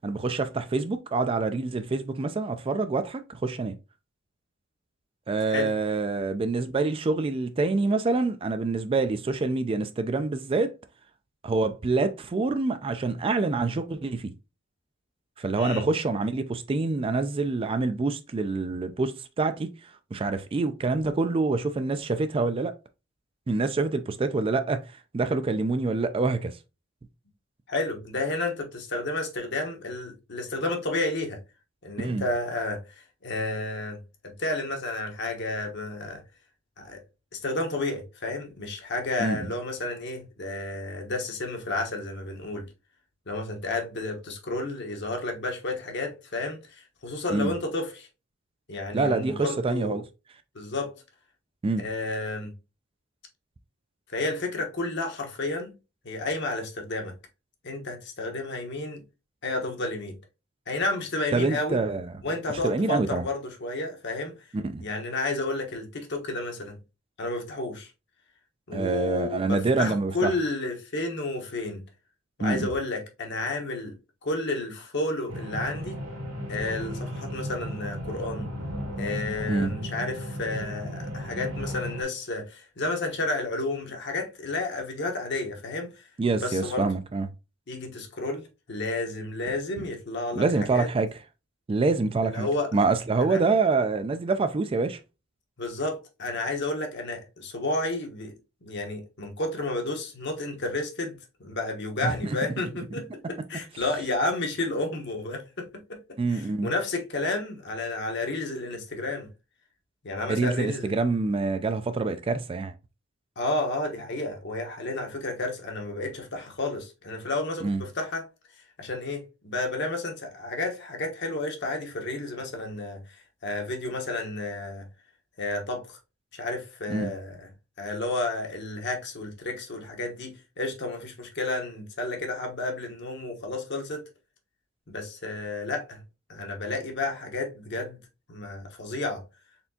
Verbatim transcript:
انا بخش افتح فيسبوك، اقعد على ريلز الفيسبوك مثلا، اتفرج واضحك، اخش انام. حلو. آه بالنسبه لي الشغل التاني مثلا، انا بالنسبه لي السوشيال ميديا انستجرام بالذات هو بلاتفورم عشان اعلن عن شغلي فيه. فاللي هو انا امم. بخش واقوم عامل لي بوستين، انزل عامل بوست للبوستس بتاعتي، مش عارف ايه والكلام ده كله، واشوف الناس شافتها ولا لا، الناس شافت البوستات ولا لا، دخلوا كلموني ولا لا، وهكذا. حلو، ده هنا انت بتستخدمها استخدام ال... الاستخدام الطبيعي ليها، ان انت امم. آه، آه، بتعلن مثلا عن حاجة ب- استخدام طبيعي، فاهم؟ مش حاجة اللي امم. هو مثلا ايه ده دس سم في العسل زي ما بنقول. لو مثلا انت قاعد بتسكرول يظهر لك بقى شوية حاجات، فاهم؟ خصوصا لو انت امم. طفل لا يعني، لا، دي قصة تانية وبرضه خالص. بالظبط. امم. آم، فهي الفكرة كلها حرفيا هي قايمة على استخدامك. انت هتستخدمها يمين، هي هتفضل يمين. اي نعم مش تبقى طب يمين انت قوي، وانت مش هتقعد تبقى مين قوي تفلتر طبعا. برضو شوية، فاهم؟ امم. يعني انا عايز اقول لك التيك توك ده مثلا انا ما بفتحوش، آه انا نادرا وبفتحه لما بفتحه. كل فين وفين. وعايز امم. اقول لك انا عامل كل الفولو اللي عندي، آه، الصفحات مثلا قرآن، آه، مش امم. عارف، آه، حاجات مثلا الناس، آه، زي مثلا شارع العلوم، مش- حاجات لا فيديوهات عادية، فاهم؟ يس بس يس، برضه فاهمك اه. تيجي تسكرول لازم لازم يطلع لك لازم يطلع لك حاجات. حاجة، لازم يطلع لك اللي حاجة، هو ما اصل هو ده، انا الناس دي دافعة فلوس يا باشا. بالظبط، انا عايز اقول لك انا صباعي ب... يعني من كتر ما بدوس نوت انترستد بقى بيوجعني، فاهم؟ لا يا عم شيل امه. امم. ونفس الكلام على على ريلز الانستجرام. يعني أنا مثلا ريلز ريلز، الانستجرام آه، جالها فترة بقت كارثة يعني. اه اه دي حقيقة، وهي حاليا على فكرة كارثة. انا ما بقتش افتحها خالص. انا في الاول مثلا كنت امم. بفتحها عشان ايه، ب- بلاقي مثلا س- حاجات حاجات حلوة قشطة عادي في الريلز، مثلا آه، آه، فيديو مثلا، آه، آه، طبخ، مش عارف، امم. آه، آه، اللي هو الهاكس والتريكس والحاجات دي قشطة، ما فيش مشكلة نتسلى كده حبة قبل النوم وخلاص خلصت. بس آه، لا، انا بلاقي بقى حاجات بجد ما- فظيعة.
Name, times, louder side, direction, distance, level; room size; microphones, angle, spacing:
voice 1, 0.0-3.7 5.3-10.7 11.4-14.3 15.4-19.7 20.1-22.7 23.5-24.9 25.1-26.5 32.0-32.2 39.2-39.4 47.3-47.5 48.9-50.0 51.6-51.8 61.3-62.2 62.6-63.2 64.5-64.8 68.7-70.3 72.4-72.7 79.5-79.7 86.2-87.3 90.3-91.1 91.7-95.0 102.0-102.4 106.2-106.7 110.3-112.7 117.6-117.8 126.9-127.1, right 3 dB, 25° right, 0.3 m, -26 dB
voice 2, 27.7-31.4 31.8-32.8 33.2-34.0 34.2-36.2 36.8-37.0 37.3-42.7 43.3-48.1 48.7-50.0 50.5-50.9 51.8-52.5 54.1-55.8 56.0-57.2 57.6-59.0 59.4-60.2 60.7-61.8 62.2-64.3 64.8-66.8 67.2-67.9 68.7-71.8 72.4-74.0 74.2-76.0 76.5-78.5 79.0-86.1 86.3-86.9 87.7-90.9 92.2-92.7 93.3-93.4 95.6-98.3 98.6-106.0 106.3-109.3 110.0-110.9 113.4-118.3 118.8-123.0 123.4-124.9 125.4-126.0 126.3-127.5 127.8-134.0 134.9-136.0 136.3-138.0 138.3-139.2, left 2 dB, 60° left, 1.1 m, -31 dB
sound 1, 75.3-82.0, equal, 80° right, 1.6 m, -35 dB
4.3 x 3.4 x 2.7 m
head